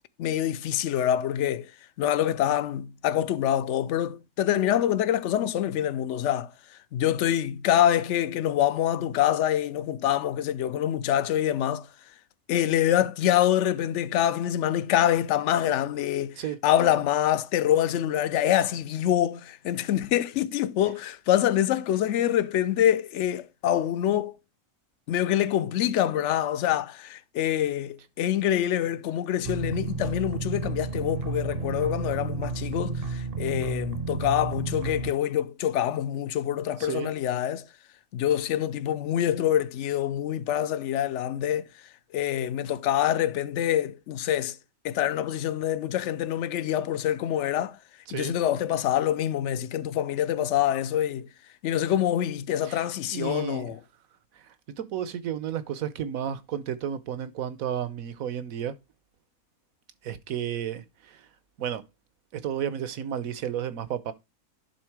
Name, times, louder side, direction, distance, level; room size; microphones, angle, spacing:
voice 1, 0.2-1.7 2.0-6.5 6.9-11.9 12.5-24.4 25.1-37.7 38.1-41.7 42.1-44.6 44.8-47.8 48.1-51.3 51.6-53.8, left 11 dB, 65° left, 0.8 m, -25 dB
sound 1, 29.4-35.1, right 4 dB, 50° right, 0.8 m, -32 dB
voice 2, 36.8-37.1 48.1-48.3 52.6-52.8 53.1-53.7 54.8-58.7 60.0-61.2 61.6-61.8 62.3-64.1, right 9 dB, 80° right, 1.3 m, -32 dB
11.0 x 3.7 x 4.7 m
omnidirectional pair, 1.5 m